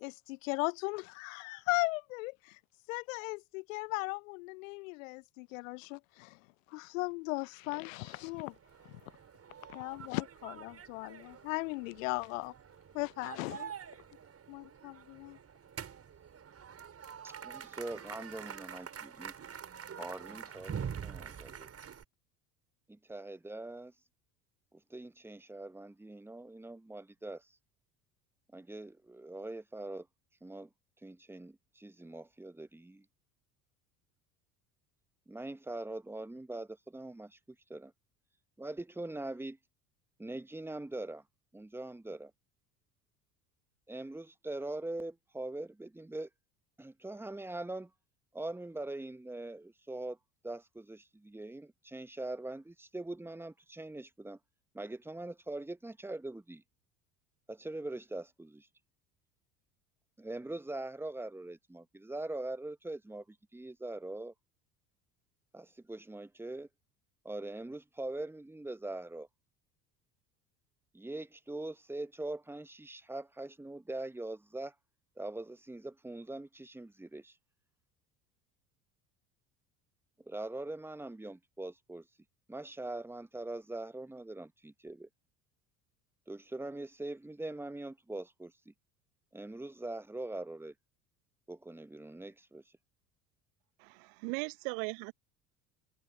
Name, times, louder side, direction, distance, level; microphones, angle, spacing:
voice 1, 0.0-2.6 2.9-6.4 6.7-8.5 9.7-12.5 12.9-13.7 14.5-15.4, left 25 dB, 55° left, 0.7 m, -37 dB
sound 1, 7.9-22.0, right 8 dB, 30° right, 7.1 m, -46 dB
voice 2, 17.2-19.3 20.0-21.7 22.9-23.9 24.9-27.5 28.5-30.1 30.4-30.7 31.0-33.0 35.3-37.4 37.7-37.9 38.6-39.6 40.2-41.2 41.5-42.3 43.9-46.3 46.8-47.9 48.3-50.2 50.4-54.4 54.7-56.6 57.5-58.7 60.2-64.3 65.5-66.7 67.2-69.3 70.9-74.7 75.2-77.4 80.3-82.0 82.5-85.1 86.3-88.7 89.3-90.7 91.5-92.6, right 2 dB, 5° right, 1.3 m, -42 dB
voice 3, 93.8-95.1, right 40 dB or more, 55° right, 1.3 m, -38 dB
figure-of-eight pair, 65°, 47 cm